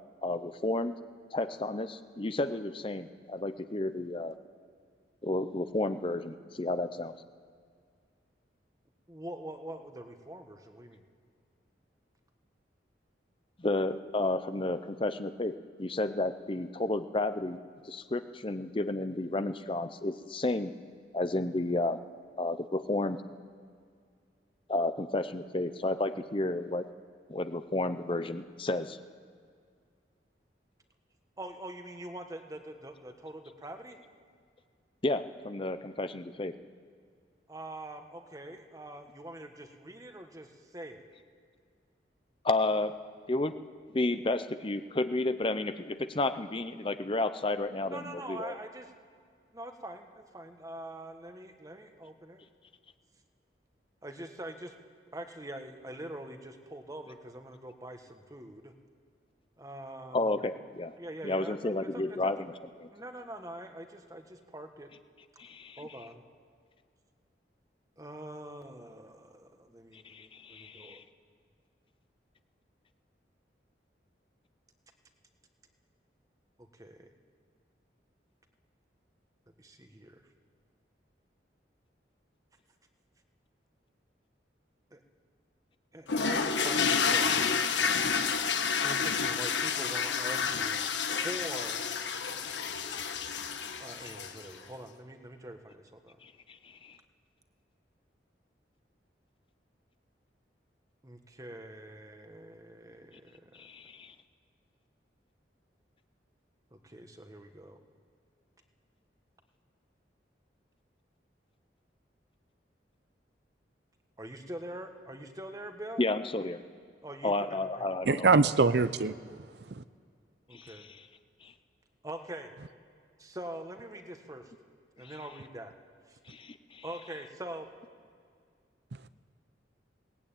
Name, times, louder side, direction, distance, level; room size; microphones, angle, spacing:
voice 1, 0.2-0.9 1.3-4.3 5.2-7.1 13.6-17.6 17.9-20.7 21.1-22.0 22.4-23.2 24.7-26.8 27.3-29.0 35.0-36.5 42.4-42.9 43.3-43.5 43.9-48.6 60.1-60.9 61.2-62.5 62.8-62.9 65.4-65.9 69.9-71.0 96.2-97.0 103.5-104.1 116.0-116.6 117.2-118.3 120.5-121.0 121.4-121.5 125.0-125.1 126.3-126.8, left 2 dB, 30° left, 0.7 m, -32 dB
voice 2, 9.1-11.0 31.4-34.0 37.5-41.1 47.6-48.9 49.5-50.1 50.3-52.4 54.0-54.7 55.1-58.7 59.6-60.4 61.0-62.3 62.9-64.9 65.8-66.2 68.0-71.1 76.6-77.1 79.6-80.2 84.9-85.0 85.9-87.4 88.8-90.8 91.2-91.8 93.8-96.2 101.0-103.5 106.7-107.8 114.2-116.0 117.0-118.0 120.5-120.9 122.0-122.5 123.2-124.5 125.0-125.7 126.1-126.2 126.8-127.7, right 1 dB, 20° right, 1.5 m, -44 dB
sound 1, 86.1-94.6, left 6 dB, 90° left, 1.5 m, -30 dB
voice 3, 118.0-119.8 128.9-129.0, right 4 dB, 65° right, 0.6 m, -25 dB
21.5 x 18.5 x 9.1 m
head